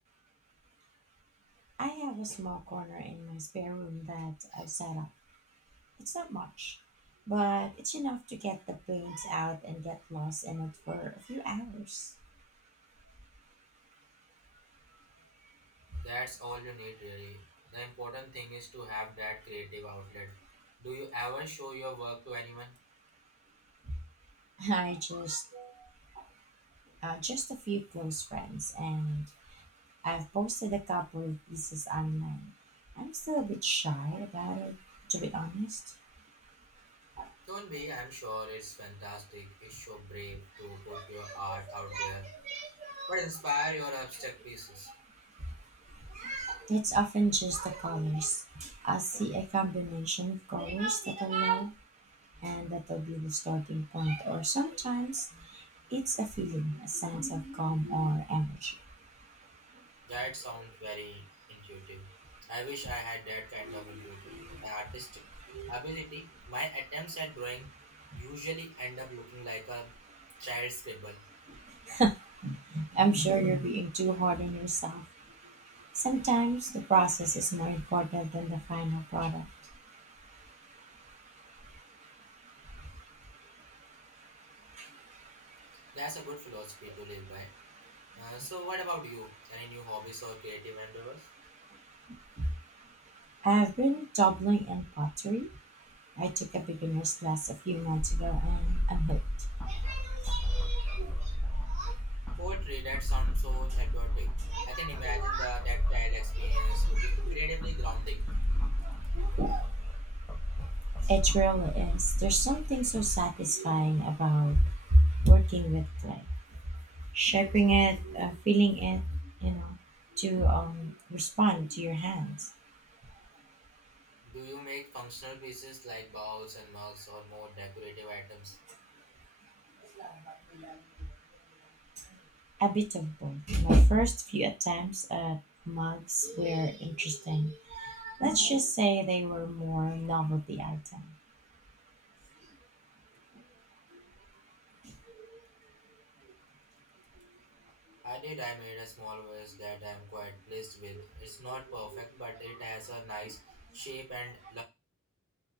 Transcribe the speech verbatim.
I have a small corner in my spare room that I've set up. It's not much, but it's enough to get the paint out and get lost in it for a few hours. That's all you need, really. The important thing is to have that creative outlet. Do you ever show your work to anyone? I just, uh, just a few close friends, and I've posted a couple of pieces online. I'm still a bit shy about it, to be honest. Don't be, I'm sure it's fantastic. It's so brave to put your art out there. But inspire your abstract pieces. It's often just the colors. I see a combination of colors that I love, and that'll be the starting point. Or sometimes it's a feeling, a sense of calm or energy. That sounds very intuitive. I wish I had that kind of intuitive artistic ability. My attempts at drawing usually end up looking like a child scribble. I'm sure you're being too hard on yourself. Sometimes the process is more important than the final product. That's a good philosophy to live by. Uh, so, what about you? Any new hobbies or creative endeavors? I've been dabbling in pottery. I took a beginner's class a few months ago and I'm hooked. Poetry, that sounds so therapeutic. I can imagine the tactile experience would be incredibly grounding. It really is. There's something so satisfying about working with clay, shaping it, uh, feeling it, you know, to um, respond to your hands. Do you make functional pieces like bowls and mugs or more decorative items? A bit of both. My first few attempts at mugs were interesting. Let's just say they were more novelty item. I did. I made a small vase that I'm quite pleased with. It's not perfect, but it has a nice shape and look.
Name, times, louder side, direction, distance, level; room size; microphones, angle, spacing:
voice 1, 1.8-5.1 6.1-6.7 7.3-12.1 24.6-25.4 26.2-26.3 27.0-29.2 30.0-32.5 33.0-34.8 35.1-35.8 37.2-37.3 40.9-41.6 41.9-42.1 42.4-43.1 45.3-45.5 45.9-51.7 52.4-58.8 59.7-59.8 63.6-64.7 65.5-65.7 68.0-68.2 70.3-70.4 71.5-86.0 87.8-88.2 91.6-95.8 96.1-102.0 104.5-105.5 106.5-107.3 108.7-110.2 110.5-116.7 117.1-119.7 120.1-122.5 129.8-130.8 132.1-132.2 132.6-135.4 135.7-141.1 143.9-144.0 145.1-145.4 147.2-147.3 150.9-151.0 151.9-152.0, right 2 dB, 35° right, 0.6 m, -32 dB
voice 2, 16.0-17.4 17.7-20.3 20.8-22.8 25.5-25.9 37.5-42.4 43.1-44.9 52.3-52.4 55.3-55.5 60.1-62.1 62.5-65.2 65.7-67.7 68.1-69.9 70.4-71.2 83.4-83.5 85.9-87.5 88.2-91.3 102.4-104.3 104.6-108.3 124.2-128.6 148.0-153.4 153.7-154.6, equal, 60° right, 1.8 m, -40 dB
sound 1, 98.0-113.2, equal, 5° left, 0.4 m, -31 dB
2.8 x 2.3 x 2.3 m
head